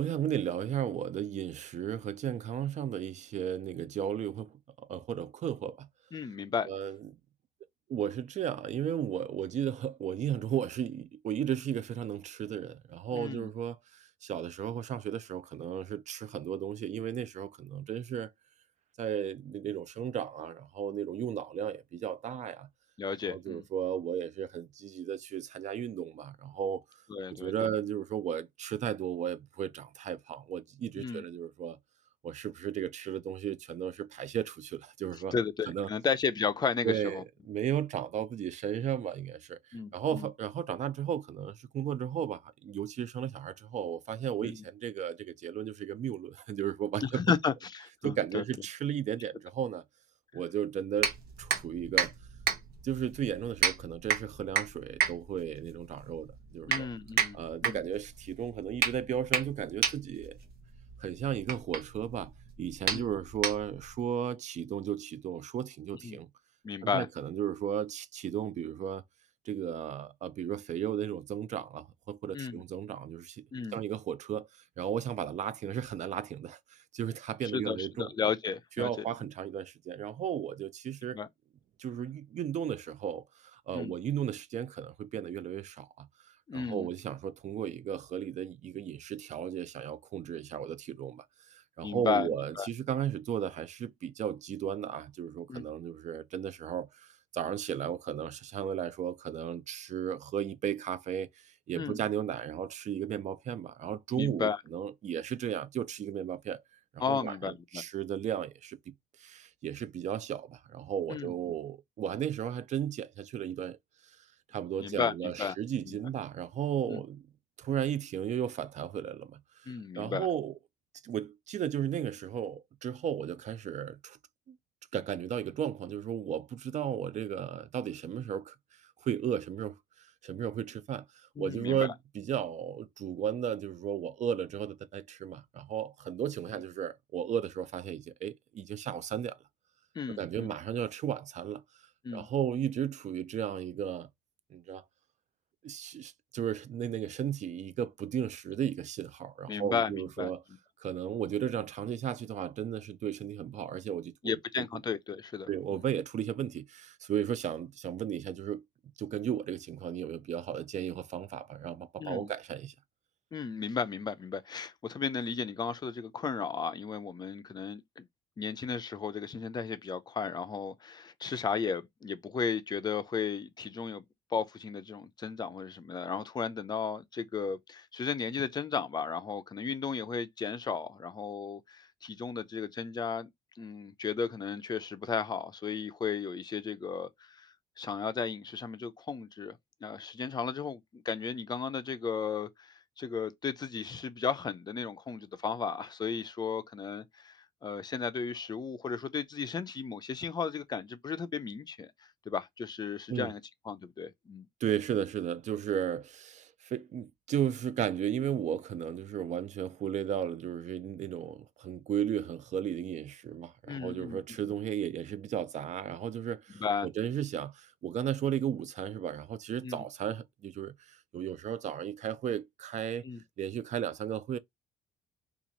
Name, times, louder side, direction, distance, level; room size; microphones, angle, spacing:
voice 1, 0.0-5.9 6.7-7.0 7.9-18.3 19.0-22.7 23.3-26.8 27.3-31.8 32.2-35.3 35.7-35.9 36.8-47.2 48.0-49.8 50.3-51.1 51.4-52.1 52.8-56.9 57.3-60.4 61.0-62.3 62.6-66.3 66.8-69.0 69.5-73.5 73.7-74.5 74.8-78.1 78.8-81.2 81.8-86.1 86.5-91.3 91.5-97.1 97.3-106.6 106.9-108.9 109.2-113.8 114.5-117.2 117.6-120.5 121.0-124.2 124.5-124.6 124.9-128.6 129.0-131.1 131.4-139.4 140.2-141.6 142.1-144.1 144.5-144.8 145.6-150.4 150.8-154.7 155.5-158.6 159.0-162.7 203.1-203.3 204.6-223.0 223.4-224.4, right 9 dB, 45° right, 0.5 m, -35 dB
voice 2, 6.1-6.7 13.1-13.5 23.0-23.6 27.1-27.5 31.0-31.2 35.3-37.2 39.7-40.3 44.4-44.6 47.0-48.4 56.7-57.8 62.9-63.0 66.0-66.2 66.6-67.1 72.3-72.6 73.5-73.8 77.4-79.0 81.1-81.3 83.7-83.9 86.5-86.9 91.8-92.3 92.6-92.7 95.5-95.6 101.8-102.0 104.2-104.6 107.0-107.8 111.1-111.3 114.8-115.5 115.9-116.0 116.9-117.0 119.7-120.3 131.4-131.9 140.0-140.5 142.0-142.3 149.5-150.3 154.2-155.8 162.0-162.3 163.3-168.1 168.4-174.0 174.3-183.3 183.6-197.4 197.6-201.9 202.3-203.4 203.7-204.5 213.7-214.2 216.5-216.9 219.6-219.8 223.0-223.2, left 6 dB, 25° left, 0.5 m, -34 dB
sound 1, 51.0-64.0, right 7 dB, 70° right, 1.0 m, -33 dB
2.9 x 2.4 x 3.9 m
cardioid pair, 110°, 17 cm